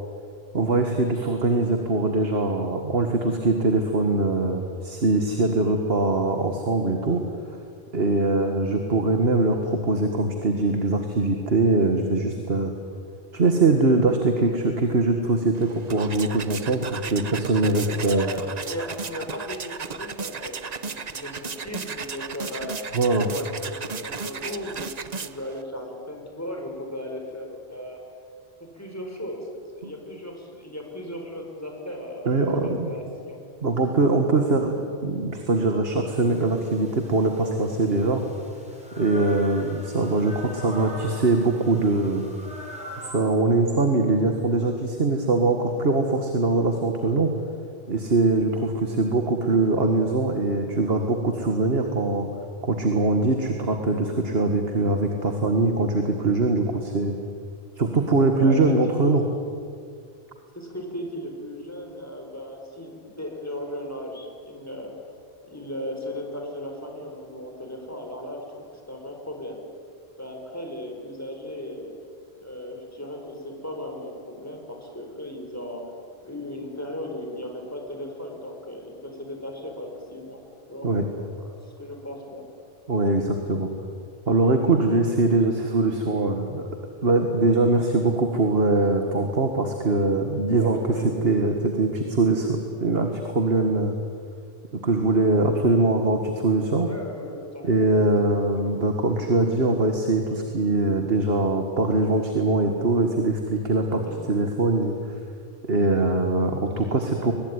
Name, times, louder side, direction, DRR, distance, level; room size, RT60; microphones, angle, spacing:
voice 1, 0.5-7.2 7.9-12.7 13.3-18.3 22.9-23.3 29.8-29.9 32.3-32.9 33.6-34.7 35.0-38.2 39.0-42.3 43.1-47.3 47.9-52.3 52.6-57.2 57.8-59.2 80.8-81.0 82.9-83.7 84.3-86.6 87.0-91.0 91.2-92.5 92.8-93.9 94.8-96.9 97.6-105.1 105.7-107.3, right 2 dB, 70° right, 4 dB, 2.0 m, -22 dB
sound 1, 15.6-25.6, right 5 dB, 40° right, 0.9 m, -35 dB
voice 2, 17.8-22.7 23.2-28.0 28.6-29.5 29.8-33.4 39.3-39.5 47.0-47.2 58.4-59.3 60.5-64.9 65.4-69.6 70.2-71.9 72.4-75.8 76.2-80.4 80.7-80.9 81.2-81.3 81.6-82.4 90.5-91.3 96.7-98.8 104.1-104.2, left 1 dB, 15° left, 1 dB, 4.6 m, -36 dB
sound 2, 36.1-43.1, left 1 dB, 5° right, 5.0 m, -42 dB
23.5 x 20.5 x 9.8 m, 2.2 s
omnidirectional pair, 1.1 m